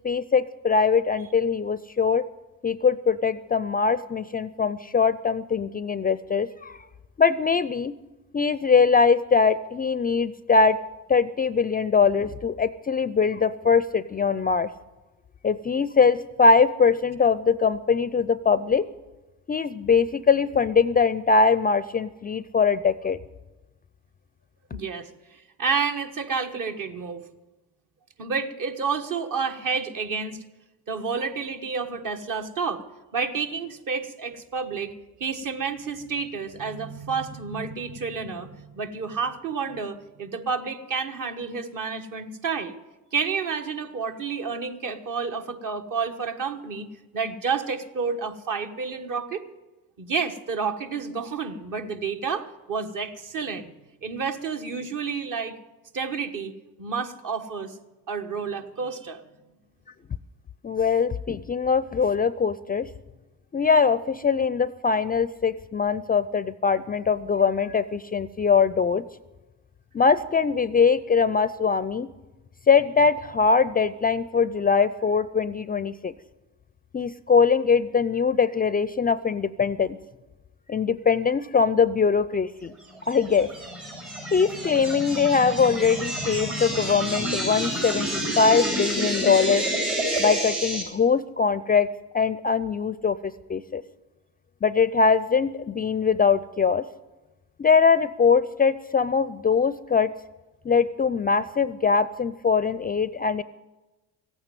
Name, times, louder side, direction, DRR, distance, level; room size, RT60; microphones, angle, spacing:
voice 1, 0.0-2.3 2.6-6.8 7.2-7.9 8.3-10.8 11.1-14.7 15.4-18.9 19.5-23.2 60.6-62.9 63.5-69.0 69.9-72.1 72.7-76.1 76.9-80.0 80.7-82.7 83.1-83.5 84.3-89.6 90.2-91.9 92.1-93.8 94.6-96.8 97.6-100.1 100.7-103.4, left 5 dB, 25° left, 16 dB, 0.4 m, -22 dB
voice 2, 24.7-27.2 28.2-30.4 30.9-32.8 33.1-34.9 35.2-42.8 43.1-46.9 47.1-49.5 50.0-53.7 54.0-55.6 55.9-56.5 56.8-57.8 58.1-59.2, right 5 dB, 50° right, 6 dB, 1.4 m, -30 dB
sound 1, 83.1-90.8, right 1 dB, 80° right, 7.3 m, -29 dB
15.5 x 8.9 x 9.2 m, 1.1 s
supercardioid pair, 70°, 39 cm